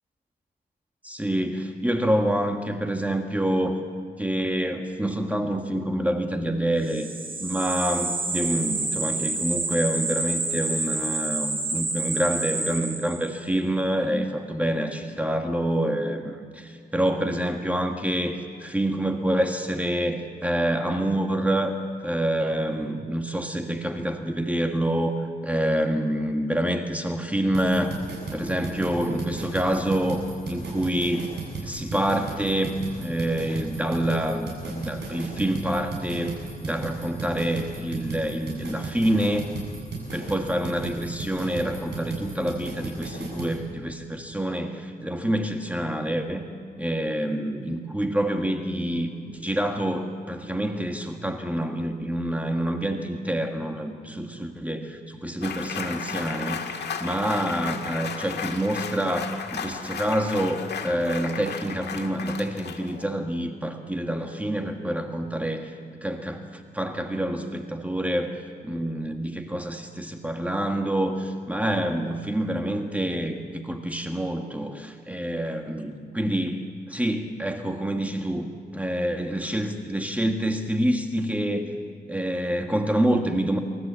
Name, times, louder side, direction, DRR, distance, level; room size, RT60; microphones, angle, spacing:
voice 1, 1.0-3.8 4.2-7.1 7.4-21.7 22.0-25.1 25.4-28.0 28.3-31.3 31.6-39.5 40.1-44.7 45.0-46.4 46.8-65.7 66.0-81.7 82.1-83.6, right 1 dB, 10° right, 4 dB, 1.7 m, -27 dB
sound 1, 6.9-13.4, right 2 dB, 30° right, 3.7 m, -28 dB
sound 2, 27.5-43.5, right 3 dB, 75° right, 7.8 m, -35 dB
sound 3, 55.4-63.0, left 6 dB, 70° left, 1.9 m, -34 dB
27.0 x 14.0 x 8.4 m, 2.2 s
cardioid pair, 80°, 18 cm